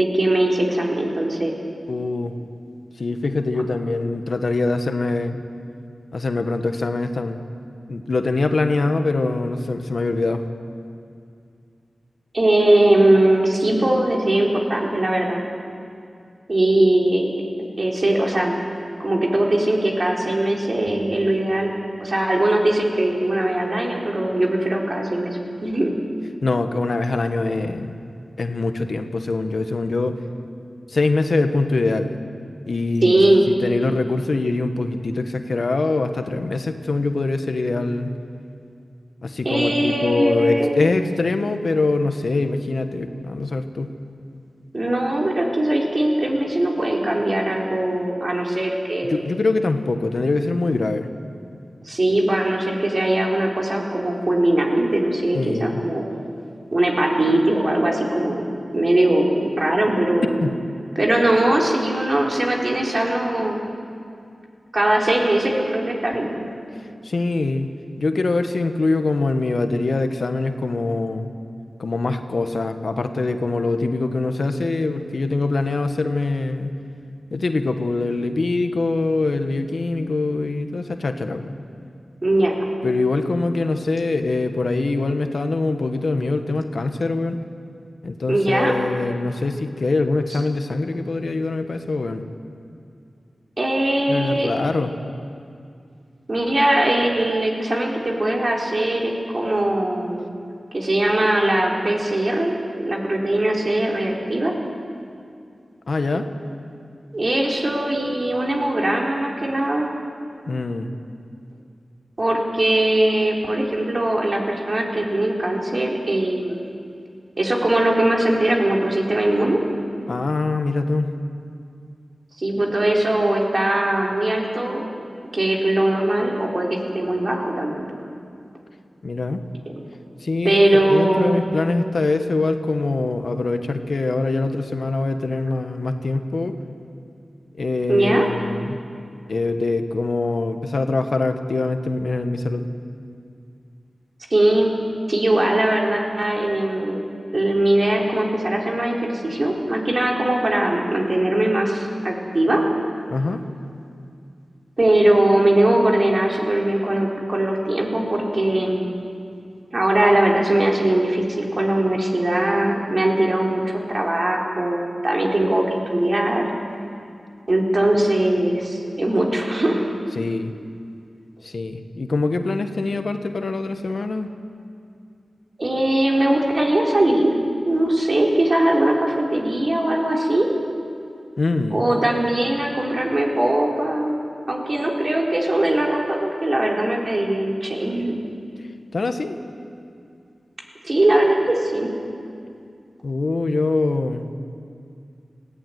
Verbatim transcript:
de que me hice examen, entonces. Uh, sí, fíjate, yo también trataría de hacerme, hacerme pronto exámenes también. Lo tenía planeado, pero no sé, se me había olvidado. Em, sí, puedo decir importante, la verdad. Y ese, o sea, como que todos dicen que cada seis meses es lo ideal. O sea, algunos dicen que una vez al año, pero yo prefiero cada seis meses. No, que una vez al año es, es mucho tiempo, según yo. Y según yo, seis meses es el punto ideal. Y si tenéis los Sí, recursos y iría un poquitito exagerado, hasta tres meses, según yo, podría ser ideal. Así como tipo, ex- es eh, extremo, pero no sé, imagínate, vamos a ver tú. no, pero aquí sabéis que en tres meses no pueden cambiar algo, a no ser Yo, yo creo que que, tampoco, tendría que ser muy grave. sí, para no ser que se haya una cosa como fulminante, no sé, que sea Mm. como una hepatitis o algo así como medio raro, pero, pero no, si uno se mantiene sano cada seis meses, yo creo que está bien. Sí, yo quiero ver si incluyo como en mi batería de exámenes como, como más cosas, aparte de como lo típico que uno se hace, porque yo tengo planeado hacerme lo típico, pues, el lipídico, el bioquímico y toda esa cháchara. Ya. Pero igual como que no sé, eh, por ahí igual me está dando como un poquito de miedo el tema del cáncer, weón. Ya. Entonces, no sé si es que hay algún examen de sangre que podría ayudarme para eso, weón. Es raro. Eh, Mira, el examen que te puedes hacer es como que se llama la P C R, la proteína C reactiva. Ah, ¿ya? Eso y un hemograma más que nada, Mm, porque, por ejemplo, las personas que tienen cáncer, eh, eso es como lo que más se altera como tu sistema inmune. Ah, mira tú. Si pues todo eso está muy alto, que es lo normal, o puede que esté muy bajo también. Mira. Sí, Pero de- dentro de mis planes está eso, igual como aprovechar que ahora ya la otra semana voy a tener más, más tiempo, ¿ya? eh, eh, de como empezar a trabajar activamente en, en mi salud. Sí, sí, igual, la verdad, eh, mi idea es como empezar a hacer más ejercicio, más que nada como para mantenerme más activa, Ajá. pero me tengo que coordinar súper bien con, con los tiempos porque ahora la verdad se me hace bien difícil con la universidad, me han tirado muchos trabajos, también tengo que estudiar, entonces es mucho. Sí, sí. ¿Y como qué planes tenía aparte para la otra semana? Eh, me gustaría salir, no sé, quizás a alguna cafetería o algo así. O Mm, también a comprarme ropa, aunque no creo que eso de la ropa, porque la verdad me pediría en Chain. ¿Tan así? Sí, la verdad que sí. Uh, yo.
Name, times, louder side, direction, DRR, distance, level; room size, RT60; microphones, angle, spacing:
voice 1, 0.0-1.5 12.3-15.4 16.5-17.3 17.6-18.6 19.0-21.7 22.0-25.9 33.0-33.5 39.4-40.8 44.7-49.2 51.8-56.0 56.7-58.4 58.7-60.4 61.0-63.6 64.7-66.4 82.2-82.5 88.3-88.7 93.6-94.6 96.3-100.3 100.7-104.5 107.1-109.9 112.2-116.7 117.4-119.6 122.4-124.8 125.3-127.8 130.4-131.4 137.9-138.3 144.3-144.7 145.1-147.0 147.3-152.6 154.8-159.0 159.7-161.3 161.5-166.4 167.5-169.8 175.6-177.3 177.6-180.5 181.7-184.2 184.5-188.1 190.8-191.9, right 1 dB, 45° right, -1 dB, 4.0 m, -20 dB
voice 2, 1.9-2.3 3.0-5.4 6.1-7.4 7.9-10.4 26.4-27.9 28.4-30.2 30.9-32.1 32.7-33.2 33.5-38.1 39.2-43.9 49.1-51.1 55.3-55.8 60.4-60.6 67.0-71.3 71.8-76.7 77.3-81.5 82.8-87.4 88.0-92.2 94.1-94.9 105.9-106.3 110.5-110.9 120.1-121.1 129.0-129.4 130.2-136.5 137.6-138.8 139.3-142.7 153.1-153.4 170.1-170.5 171.4-174.3 181.4-181.8 188.9-189.4 193.0-194.2, left 3 dB, 70° left, 7 dB, 1.4 m, -23 dB
19.5 x 15.5 x 9.5 m, 2.4 s
cardioid pair, 55°, 0 cm